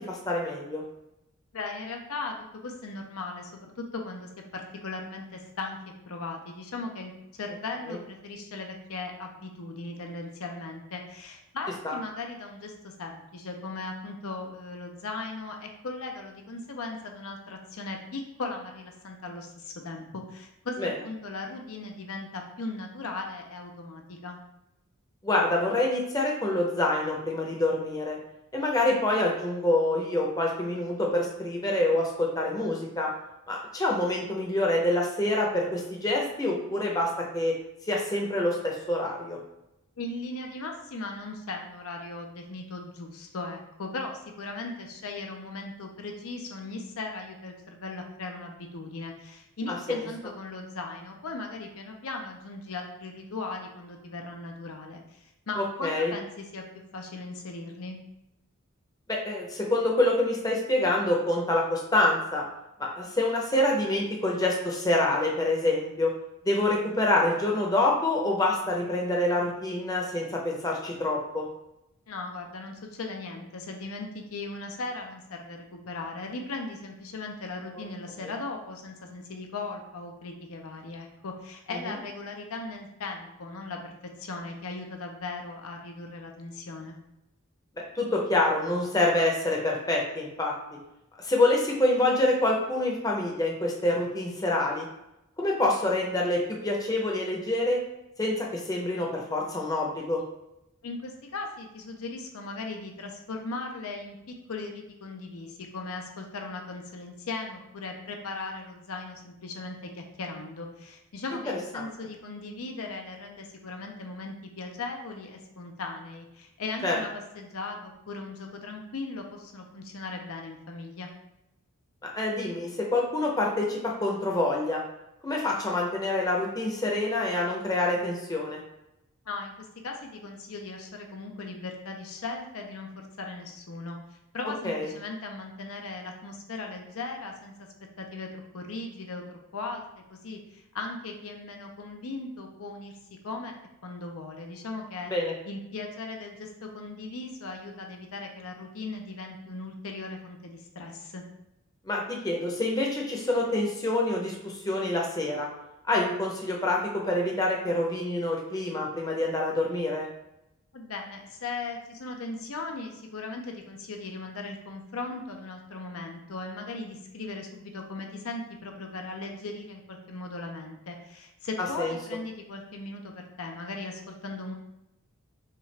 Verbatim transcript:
fa stare meglio. Beh, in realtà tutto questo è normale, soprattutto quando si è particolarmente stanchi e provati. Diciamo che il cervello Okay, preferisce le vecchie abitudini tendenzialmente. ci Parti sta. magari da un gesto semplice, come appunto eh, lo zaino, e collegalo di conseguenza ad un'altra azione piccola ma rilassante allo stesso tempo. Così Bene. appunto la routine diventa più naturale e automatica. Guarda, vorrei iniziare con lo zaino prima di dormire e magari poi aggiungo io qualche minuto per scrivere o ascoltare musica. Ma c'è un momento migliore della sera per questi gesti oppure basta che sia sempre lo stesso orario? In linea di massima non c'è un orario definito giusto, ecco, però sicuramente scegliere un momento preciso ogni sera aiuta il cervello a creare un'abitudine. Ha Inizia intanto senso. con lo zaino, poi magari piano piano aggiungi altri rituali quando ti verrà naturale. Ma Ok. quando pensi sia più facile inserirli? Beh, eh, secondo quello che mi stai spiegando conta la costanza, ma se una sera dimentico il gesto serale, per esempio, devo recuperare il giorno dopo o basta riprendere la routine senza pensarci troppo? No, guarda, non succede niente. Se dimentichi una sera non serve recuperare. Riprendi semplicemente la routine la sera Ok. dopo senza sensi di colpa o critiche varie, ecco. È la Mhm. regolarità nel tempo, non la perfezione, che aiuta davvero a ridurre la tensione. Beh, tutto chiaro, non serve essere perfetti, infatti. Ma se volessi coinvolgere qualcuno in famiglia in queste routine serali, come posso renderle più piacevoli e leggere senza che sembrino per forza un obbligo? In questi casi ti suggerisco magari di trasformarle in piccoli riti condivisi, come ascoltare una canzone insieme oppure preparare lo zaino semplicemente chiacchierando. Diciamo che il senso Interessante, di condividere le rende sicuramente momenti piacevoli e spontanei, e anche una certo. passeggiata oppure un gioco tranquillo possono funzionare bene in famiglia. Ma, ehm, dimmi, se qualcuno partecipa controvoglia, come faccio a mantenere la routine serena e a non creare tensione? No, in questi casi ti consiglio di lasciare comunque libertà di scelta e di non forzare nessuno. Prova Okay, semplicemente a mantenere l'atmosfera leggera, senza aspettative troppo rigide o troppo alte, così anche chi è meno convinto può unirsi come e quando vuole. Diciamo che bene. il piacere del gesto condiviso aiuta ad evitare che la routine diventi un'ulteriore fonte di stress. Ma ti chiedo, se invece ci sono tensioni o discussioni la sera, hai un consiglio pratico per evitare che rovinino il clima prima di andare a dormire? Ebbene, se ci sono tensioni, sicuramente ti consiglio di rimandare il confronto ad un altro momento e magari di scrivere subito come ti senti proprio per alleggerire in qualche modo la mente. Se Ha puoi, senso. prenditi qualche minuto per te, magari ascoltando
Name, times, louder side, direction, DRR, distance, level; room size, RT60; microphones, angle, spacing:
voice 1, 0.1-0.8 11.8-12.0 20.8-20.9 25.2-28.2 28.5-33.1 33.5-37.5 37.9-39.4 49.9-50.1 55.6-56.1 59.1-62.4 62.9-66.1 66.4-71.5 78.2-78.3 81.8-82.0 87.9-90.5 91.2-94.8 95.4-97.8 98.2-100.2 111.3-111.4 111.7-111.8 116.8-117.0 122.1-124.8 125.2-128.6 134.6-134.9 145.1-145.3 151.9-155.5 155.9-160.1 171.8-172.0, left 1 dB, 15° left, -1 dB, 0.7 m, -26 dB
voice 2, 1.5-2.3 2.6-5.8 6.1-7.1 7.4-24.4 40.0-55.2 55.5-56.6 56.9-58.0 72.1-83.9 84.2-87.0 100.8-117.1 117.3-121.1 129.3-137.7 138.0-143.6 143.8-145.1 145.4-151.2 160.7-174.6, left 3 dB, 85° left, 3 dB, 0.6 m, -38 dB
5.6 x 2.4 x 3.2 m, 0.87 s
head